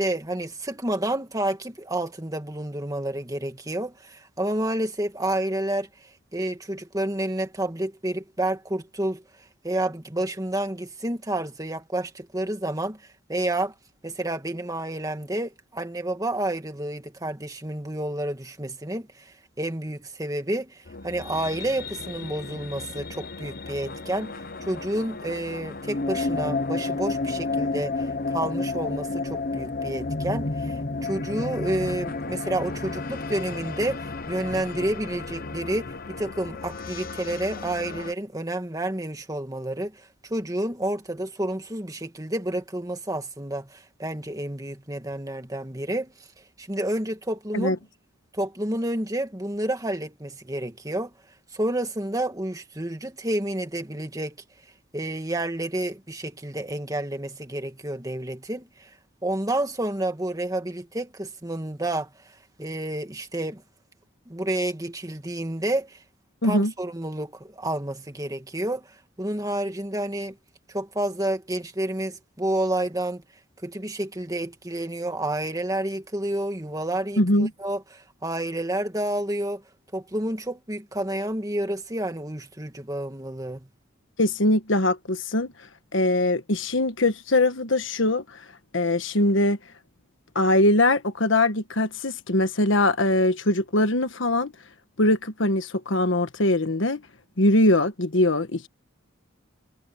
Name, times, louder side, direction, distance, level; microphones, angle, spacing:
voice 1, 0.0-5.9 6.3-9.2 9.6-13.0 13.3-13.7 14.0-46.1 46.6-47.8 48.3-51.1 51.5-54.4 54.9-58.9 59.2-62.1 62.6-63.6 64.3-66.0 66.4-68.9 69.2-70.3 70.7-73.2 73.6-79.6 79.9-83.7, right 1 dB, 15° right, 2.0 m, -29 dB
sound 1, 20.9-38.1, left 3 dB, 45° left, 1.0 m, -32 dB
voice 2, 66.4-66.7 77.2-77.5 84.2-85.5 85.9-88.4 88.7-89.6 90.3-94.5 95.0-97.0 97.4-98.7, left 1 dB, 65° left, 1.4 m, -22 dB
head